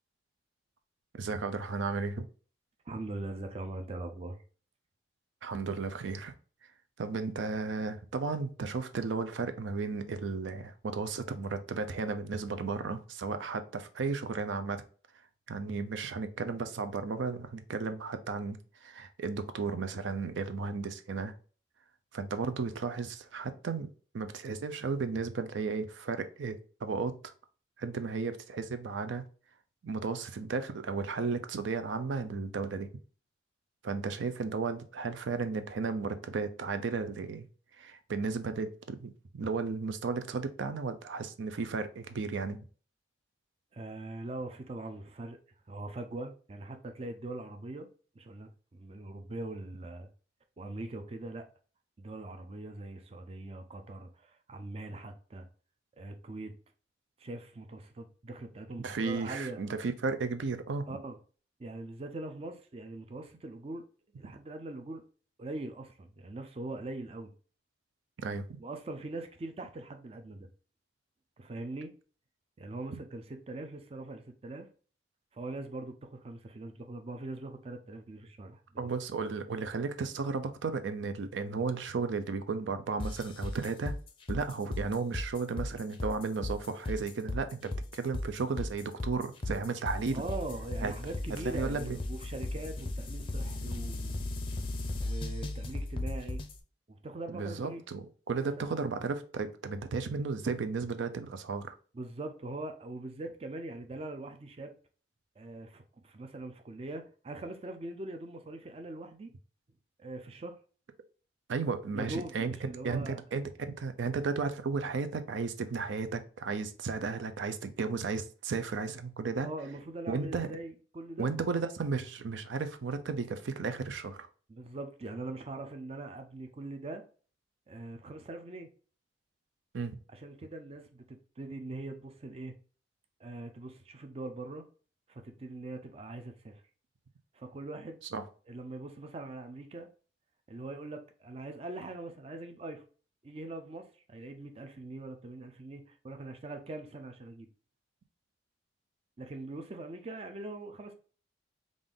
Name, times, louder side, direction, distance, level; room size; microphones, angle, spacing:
voice 1, 1.2-2.3 5.4-6.3 7.0-14.8 15.5-21.3 22.1-23.9 24.1-27.2 27.8-29.3 29.8-32.9 33.8-37.5 37.8-42.6 58.8-60.9 68.2-68.6 78.8-84.0 84.3-90.2 90.8-90.9 91.3-91.8 97.3-101.7 111.5-112.5 112.8-119.5 120.1-120.5 121.2-124.3 129.7-130.0 138.1-138.2, right 4 dB, 90° right, 0.5 m, -34 dB
voice 2, 2.9-4.4 43.7-45.4 45.7-47.9 48.2-50.1 50.6-51.4 52.0-55.5 56.0-56.6 57.2-59.6 60.9-61.2 61.6-63.8 64.2-65.0 65.4-67.3 68.6-70.5 71.4-72.0 72.6-74.7 75.3-78.9 90.1-94.3 95.0-96.4 96.9-97.8 98.3-98.9 101.9-104.7 105.4-109.3 110.0-110.6 111.9-113.2 119.4-121.4 124.5-127.0 127.7-128.7 130.1-132.5 133.2-134.7 135.1-136.6 137.3-138.0 138.5-139.9 140.5-142.8 143.2-147.5 149.2-150.9, right 2 dB, 35° right, 0.4 m, -42 dB
sound 1, 83.0-96.6, left 2 dB, 30° left, 0.5 m, -36 dB
3.7 x 2.5 x 3.5 m
head